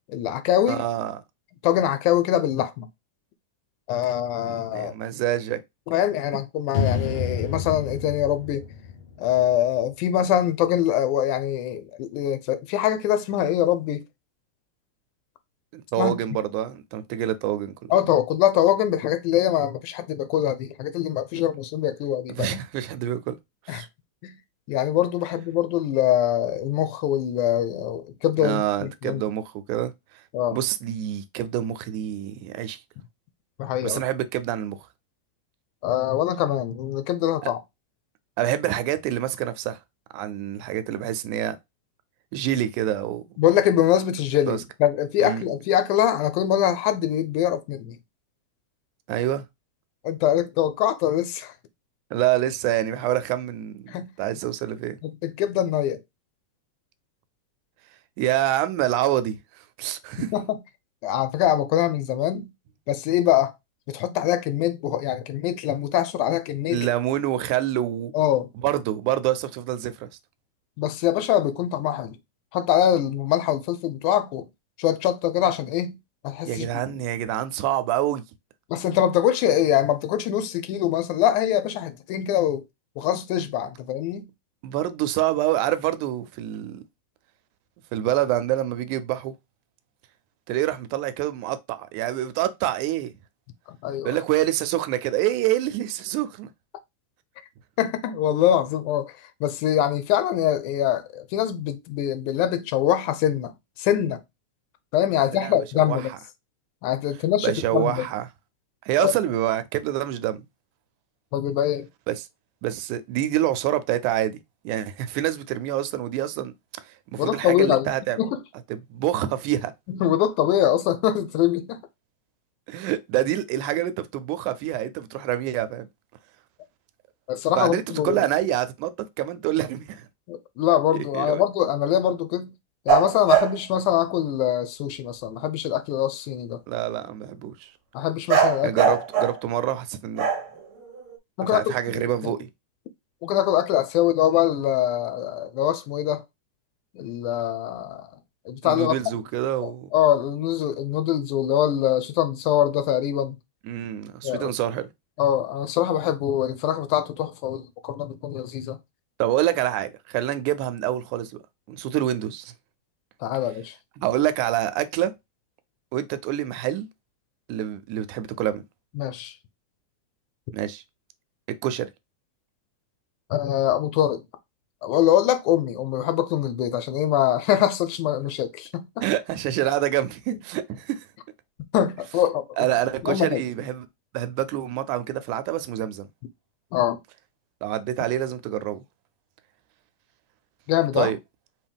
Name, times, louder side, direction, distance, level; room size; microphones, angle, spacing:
voice 1, 0.1-0.8 1.6-2.9 3.9-4.9 5.9-8.7 9.2-14.0 16.0-16.2 17.9-22.6 23.7-23.8 24.2-24.4 24.7-29.2 30.3-30.6 33.6-34.0 35.8-37.6 43.4-48.0 50.0-51.5 53.9-54.1 55.0-56.0 60.2-60.6 61.0-62.5 62.9-63.5 63.9-66.9 68.1-68.5 70.8-72.2 72.5-74.5 74.8-76.0 76.2-76.7 78.7-82.7 83.0-84.3 93.8-94.1 97.8-99.1 99.4-103.5 103.8-104.2 104.9-106.1 106.8-108.1 109.0-109.1 111.3-111.9 117.2-117.9 118.2-118.4 119.9-121.8 127.3-128.3 130.3-132.5 132.9-136.6 137.9-138.8 141.4-141.6 141.9-142.3 143.2-146.2 147.0-148.1 148.5-149.0 149.6-153.4 154.2-154.5 155.2-158.8 163.2-163.7 169.0-169.3 173.3-174.2 174.8-179.0 181.7-182.5 183.0-183.4 186.7-187.0 190.7-191.1, left 11 dB, 85° left, 2.1 m, -23 dB
voice 2, 0.7-1.2 4.5-5.6 15.7-17.9 22.4-23.4 23.7-23.9 28.4-29.9 30.5-32.8 33.8-34.8 37.4-37.5 38.4-39.8 40.1-41.6 42.3-43.3 44.5-44.6 45.2-45.4 49.1-49.4 52.1-55.0 58.2-59.4 59.8-60.3 66.7-68.1 68.6-70.1 76.5-78.2 84.6-86.8 87.9-89.3 90.5-93.1 94.1-96.5 105.3-105.5 105.9-106.0 107.4-108.2 108.9-110.4 112.1-112.3 112.6-114.4 114.7-116.5 117.1-118.2 118.9-119.7 122.7-125.9 127.6-130.1 131.1-131.4 136.7-137.7 138.6-140.3 141.5-142.5 148.6-149.9 153.6-154.9 159.2-161.4 161.7-162.5 164.0-165.1 165.9-166.9 167.5-168.6 170.5-170.8 171.6-171.9 179.0-181.1 182.6-183.9 184.1-186.1 187.6-188.8 191.0-191.2, right 13 dB, 90° right, 2.0 m, -26 dB
sound 1, 6.7-9.9, left 6 dB, 65° left, 1.3 m, -29 dB
sound 2, 132.9-133.6 138.3-139.4 140.2-141.2, right 8 dB, 70° right, 1.2 m, -20 dB
5.5 x 2.8 x 3.4 m
omnidirectional pair, 3.4 m